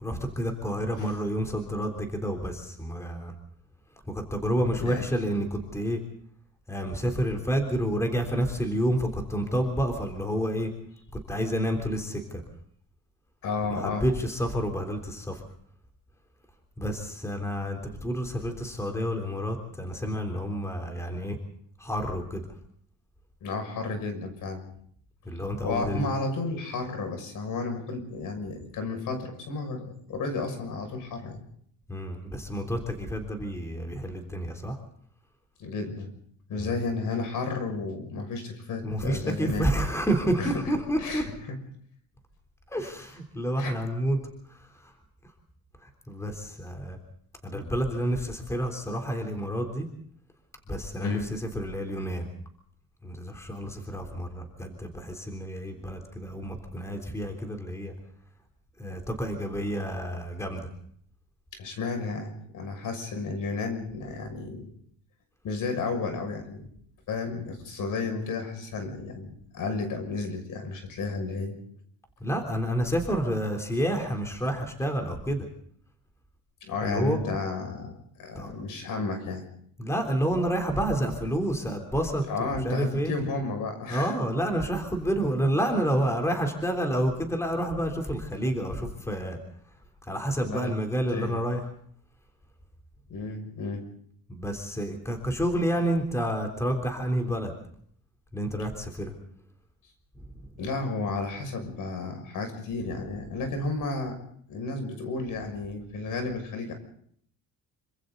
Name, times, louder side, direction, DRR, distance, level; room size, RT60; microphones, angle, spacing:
voice 1, 0.0-3.3 4.0-6.0 6.7-10.7 11.1-12.4 13.7-15.4 16.8-21.4 21.8-22.5 25.3-26.1 31.9-34.8 36.6-36.8 38.8-41.3 42.7-44.2 44.4-44.9 45.2-45.3 45.8-47.0 47.4-49.9 50.7-52.3 53.0-57.9 58.8-60.7 72.2-75.5 76.8-77.2 78.4-78.5 79.8-83.1 83.9-89.4 90.0-91.7 94.3-97.5 98.3-99.1 100.2-100.5, equal, 10° left, 4 dB, 3.6 m, -29 dB
voice 2, 13.4-14.0 23.4-24.7 25.6-31.4 35.6-36.1 36.5-39.7 40.4-40.5 41.0-41.2 43.6-43.7 51.0-51.3 61.6-64.7 65.4-66.7 67.1-71.5 76.6-79.4 82.3-84.1 90.4-90.7 91.1-91.4 93.1-93.8 100.6-104.2 104.5-106.7, left 3 dB, 65° left, 6 dB, 6.3 m, -32 dB
27.0 x 25.5 x 4.0 m, 0.63 s
cardioid pair, 155°, 35 cm